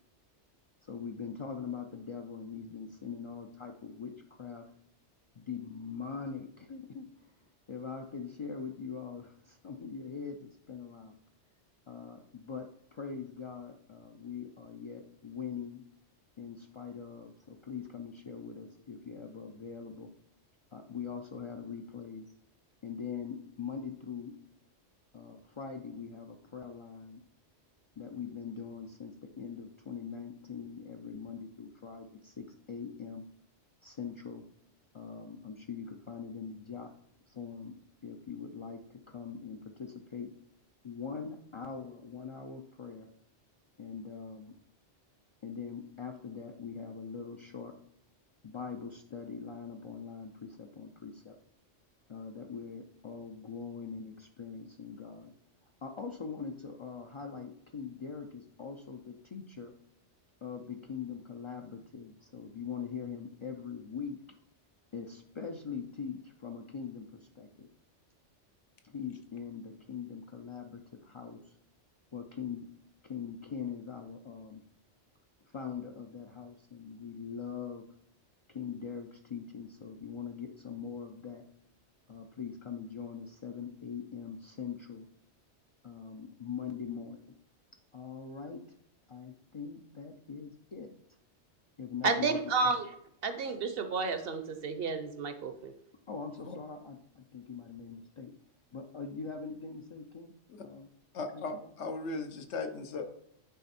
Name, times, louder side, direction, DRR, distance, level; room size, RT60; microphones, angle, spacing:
voice 1, 0.8-4.1 4.4-4.7 5.3-7.3 7.7-11.2 11.9-15.8 16.4-20.1 20.7-22.3 22.8-24.3 25.1-27.2 28.0-33.3 33.8-34.5 34.9-36.9 37.3-37.7 38.0-40.3 40.8-43.1 43.8-44.5 45.4-47.7 48.4-51.4 52.1-55.3 55.8-59.7 60.4-64.2 64.9-67.7 68.8-71.5 72.1-72.7 73.0-74.6 75.5-77.8 78.5-81.4 82.1-85.1 85.8-87.3 87.9-88.6 89.1-90.9 91.8-92.4 96.1-98.3 98.7-100.3 100.6-100.9 101.3-101.7, left 6 dB, 55° left, 3 dB, 0.3 m, -42 dB
voice 2, 92.0-92.9 93.2-95.7, right 4 dB, 60° right, 8 dB, 0.8 m, -31 dB
voice 3, 101.1-103.1, left 3 dB, 80° left, 6 dB, 1.1 m, -37 dB
9.1 x 3.3 x 4.2 m, 0.71 s
omnidirectional pair, 1.2 m